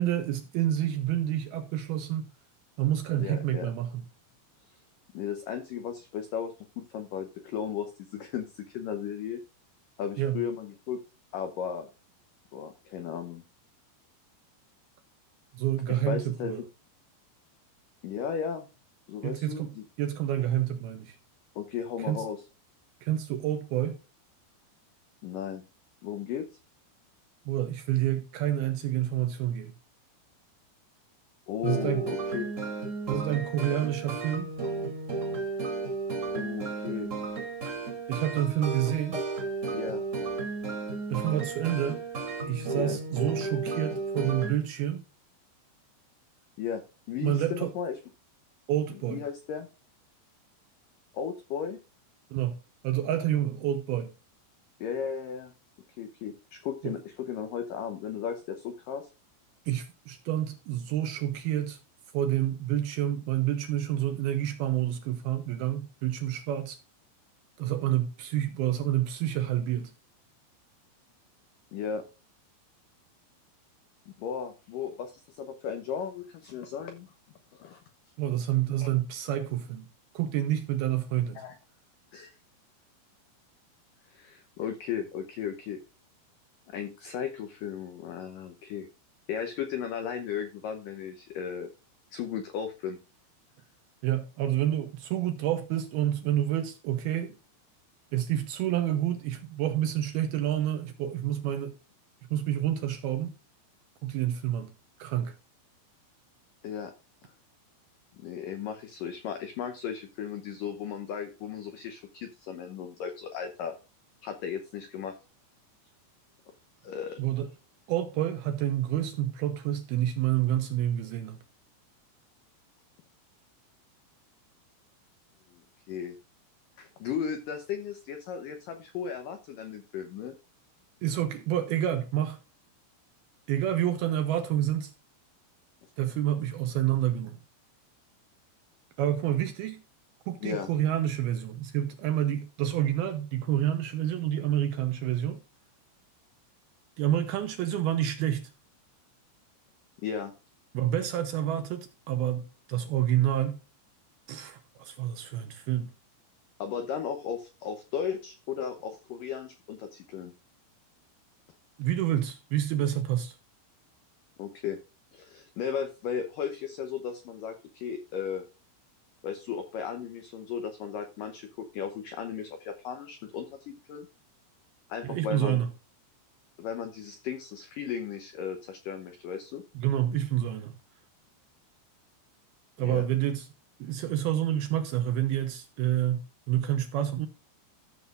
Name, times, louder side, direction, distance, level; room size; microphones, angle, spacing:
voice 1, 0.0-2.3 2.8-4.0 10.2-10.4 15.5-16.6 19.2-21.2 22.0-22.3 23.0-24.0 27.5-29.7 31.6-32.1 33.1-34.5 38.1-39.2 41.1-42.0 42.5-45.0 47.2-47.7 48.7-49.2 52.3-52.6 52.8-54.1 56.8-57.0 59.7-61.8 62.1-66.8 67.6-69.9 78.2-79.9 80.1-81.4 94.0-97.4 98.1-101.8 102.3-103.4 104.0-104.7 105.0-105.4 117.2-117.5 117.9-121.4 131.0-132.4 133.5-134.9 136.0-137.4 139.0-139.8 140.3-145.4 147.0-148.5 150.7-153.6 154.3-155.9 161.8-163.4 175.0-175.7 179.8-180.8 182.8-183.5 183.8-187.3, right 12 dB, 75° right, 2.4 m, -28 dB
voice 2, 3.2-3.7 5.1-9.4 10.0-11.0 11.3-11.9 12.5-13.4 15.9-16.5 18.0-18.7 19.1-19.9 21.6-22.4 25.2-25.6 26.0-26.5 31.5-32.5 36.3-37.1 39.7-40.0 42.7-43.0 46.6-46.8 47.1-48.0 48.9-49.7 51.1-51.8 54.8-55.5 56.0-59.1 71.7-72.0 74.2-77.1 77.5-77.8 78.8-78.9 81.4-81.5 82.1-82.4 84.1-85.8 86.7-88.9 89.3-91.7 92.1-93.0 106.6-106.9 107.2-107.3 108.2-113.8 114.2-115.2 116.8-117.2 125.5-125.6 125.9-126.2 126.8-130.4 135.8-135.9 140.4-140.7 150.0-150.3 156.6-160.3 164.4-164.8 165.1-168.4 169.2-174.1 174.9-175.6 176.6-179.6 182.8-183.0, left 8 dB, 80° left, 1.9 m, -35 dB
sound 1, 31.6-44.5, right 4 dB, 25° right, 1.8 m, -33 dB
14.5 x 7.3 x 2.5 m
omnidirectional pair, 5.2 m